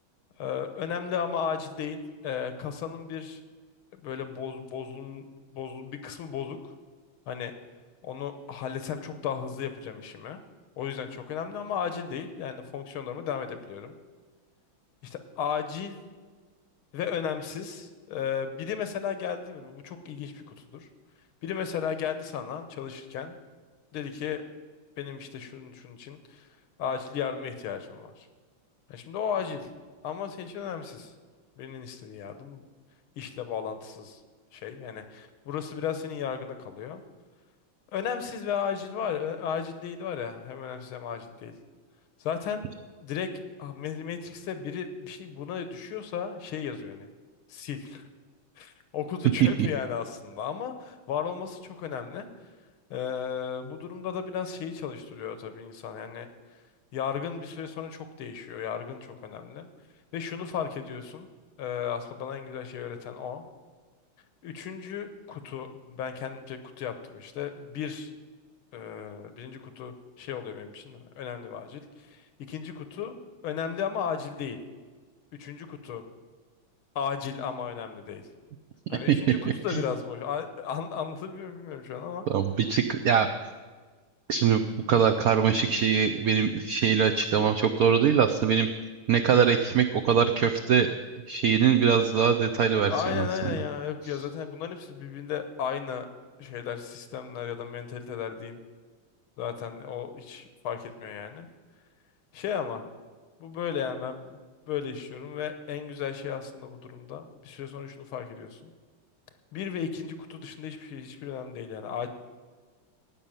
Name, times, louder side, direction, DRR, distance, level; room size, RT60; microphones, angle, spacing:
voice 1, 0.4-3.4 3.9-5.3 5.5-6.7 7.3-7.5 8.0-10.4 10.8-13.9 15.0-16.1 16.9-20.4 20.7-20.9 21.4-23.4 23.9-24.4 25.0-26.5 26.8-28.3 28.9-29.7 30.0-31.1 31.6-32.7 33.2-34.2 34.5-37.0 37.9-41.5 42.2-42.7 43.0-43.3 43.6-47.1 47.5-48.0 48.6-52.3 52.9-56.3 56.9-59.7 60.1-61.3 61.6-63.4 64.4-68.1 68.7-72.2 72.5-74.6 75.4-76.0 77.0-78.2 78.9-82.3 92.9-96.1 96.4-98.6 99.4-101.5 102.3-102.8 103.4-104.4 104.7-108.7 109.5-112.1, left 7 dB, 85° left, 9 dB, 1.9 m, -35 dB
voice 2, 82.3-83.3 84.3-88.7 89.1-90.9 91.3-93.3, right 7 dB, 85° right, 7 dB, 0.8 m, -23 dB
16.5 x 5.5 x 8.9 m, 1.4 s
omnidirectional pair, 2.3 m